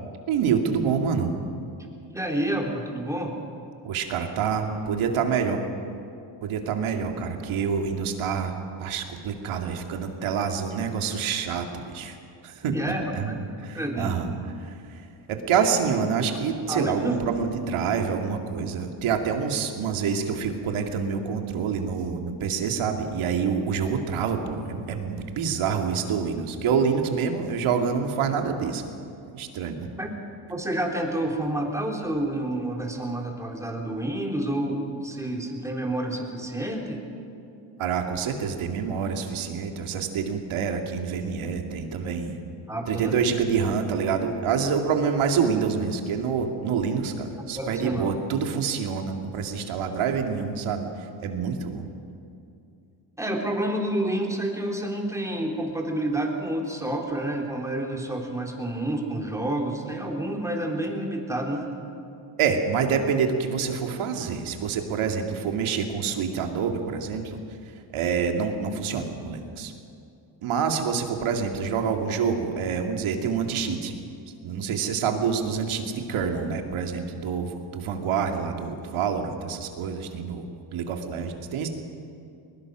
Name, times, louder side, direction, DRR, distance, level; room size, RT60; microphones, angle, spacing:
voice 1, 0.3-1.3 3.8-5.6 6.4-12.2 12.4-12.7 13.1-14.3 15.3-28.8 29.3-29.9 37.8-42.4 42.9-50.8 51.2-51.9 62.4-67.4 67.9-69.7 70.4-73.9 74.4-81.7, right 6 dB, 75° right, 4 dB, 2.4 m, -27 dB
voice 2, 2.1-3.3 12.6-13.1 13.7-14.2 16.7-17.2 30.0-30.1 30.5-37.0 42.7-43.2 47.5-48.1 53.2-61.7, right 1 dB, 5° right, 0 dB, 3.4 m, -29 dB
21.0 x 20.0 x 6.2 m, 2.5 s
cardioid pair, 100°, 50 cm